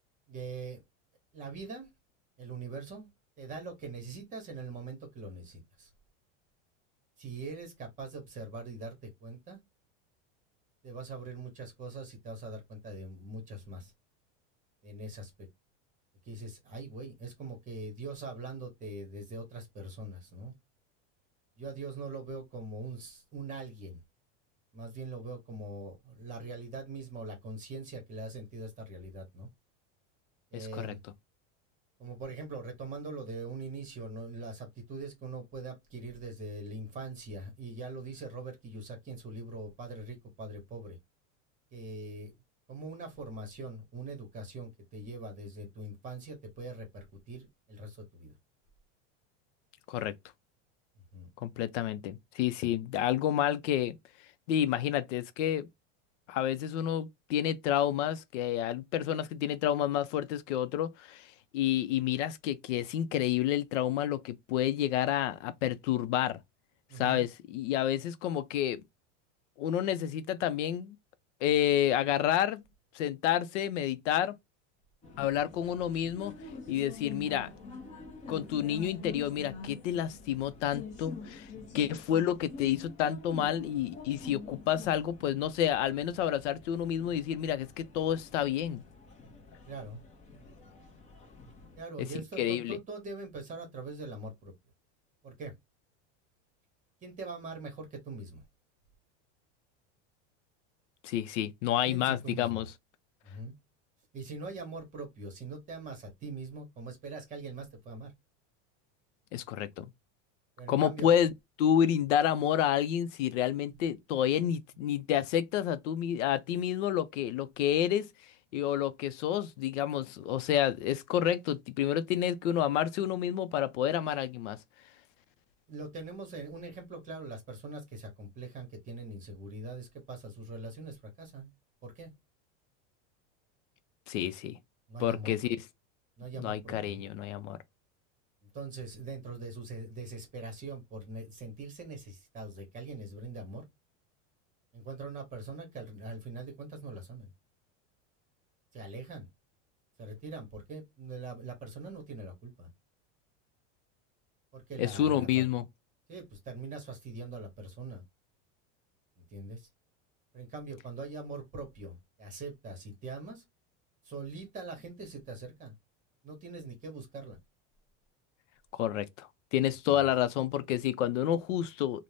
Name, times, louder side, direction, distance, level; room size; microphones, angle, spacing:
voice 1, 0.3-0.8 1.3-1.9 2.4-3.1 3.4-5.9 7.2-9.6 10.8-13.9 14.8-15.5 16.2-20.5 21.6-24.0 24.7-29.5 30.5-31.0 32.0-41.0 41.7-42.3 42.7-48.4 51.1-51.3 66.9-67.3 89.7-90.0 91.8-94.5 95.2-95.5 97.0-98.4 101.8-102.7 103.2-103.5 104.1-108.1 110.6-111.1 113.7-114.0 125.7-131.5 131.8-132.1 134.9-135.3 136.2-137.0 138.5-143.6 144.7-147.3 148.7-149.3 150.0-152.7 154.5-155.5 156.1-158.0 159.2-159.7 160.3-163.4 164.0-165.7 166.2-167.4 169.9-170.1, right 3 dB, 20° right, 0.9 m, -42 dB
voice 2, 30.5-30.9 49.9-50.1 51.4-54.0 54.5-55.7 56.3-61.3 61.5-66.4 67.0-68.8 69.6-71.0 71.4-72.6 72.9-74.3 75.2-76.3 76.7-77.5 78.3-81.5 81.7-88.8 92.0-92.1 92.4-92.8 101.0-102.7 109.3-109.9 110.7-111.3 111.6-118.1 118.5-124.6 134.1-134.6 135.0-135.6 136.4-137.6 154.8-155.6 168.8-172.0, left 10 dB, 90° left, 0.5 m, -29 dB
sound 1, 75.0-91.8, left 4 dB, 20° left, 0.6 m, -47 dB
2.5 x 2.1 x 3.2 m
supercardioid pair, 150°, 36 cm